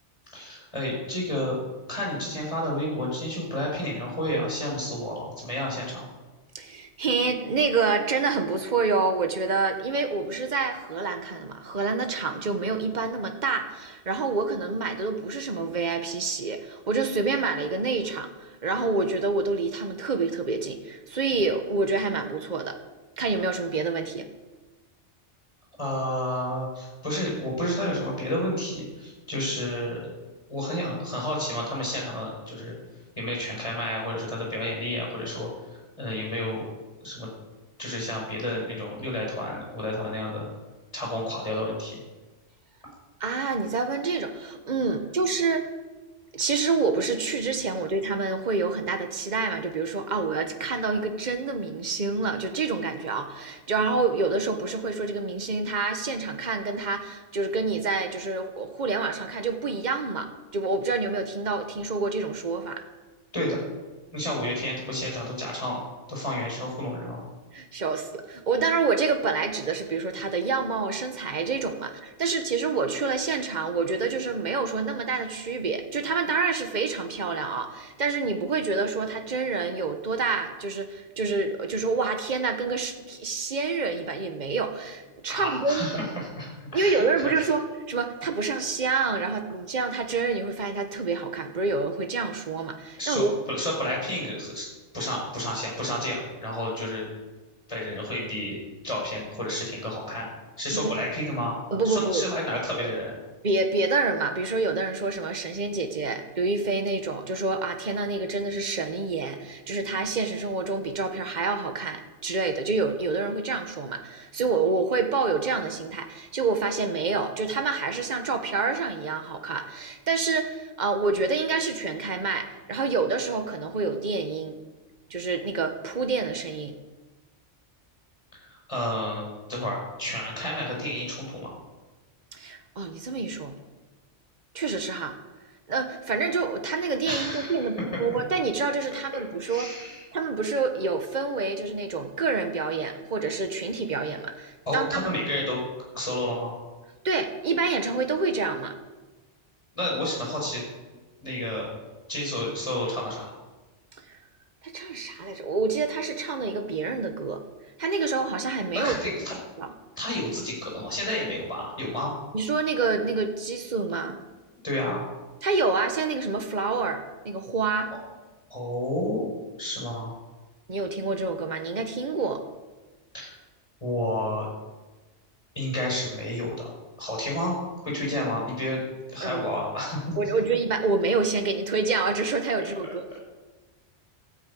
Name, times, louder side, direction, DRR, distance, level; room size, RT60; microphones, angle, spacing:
voice 1, 0.3-1.6 1.9-6.0 25.8-30.1 30.5-32.7 33.2-36.7 37.0-37.3 37.8-40.5 40.9-42.0 63.3-63.6 64.1-65.8 66.1-67.2 85.3-86.0 86.3-87.5 93.0-94.7 94.9-97.1 97.7-100.3 100.6-101.5 101.8-103.1 128.4-129.2 129.5-131.6 137.1-137.7 138.1-138.2 139.1-140.1 144.7-145.6 145.9-146.5 149.7-150.6 151.2-151.7 152.1-153.3 158.7-159.4 160.0-162.1 164.6-165.0 168.5-169.3 169.6-170.1 173.1-173.3 173.8-174.5 175.5-177.6 177.8-178.8 179.1-180.3 182.8-183.2, left 1 dB, 25° left, -2 dB, 5.5 m, -31 dB
voice 2, 6.5-22.8 23.2-24.3 43.2-45.7 46.3-62.8 67.5-86.0 86.7-93.3 100.7-100.8 101.7-102.3 103.4-124.6 125.1-126.7 132.3-133.5 134.5-135.2 135.7-139.7 140.1-145.1 147.0-148.8 154.1-154.2 154.6-157.4 157.8-159.0 159.6-159.7 162.3-164.2 165.4-167.9 170.7-172.4 179.2-179.5 180.2-183.0, right 4 dB, 40° right, 6 dB, 1.3 m, -27 dB
13.5 x 9.0 x 8.5 m, 1.2 s
omnidirectional pair, 1.2 m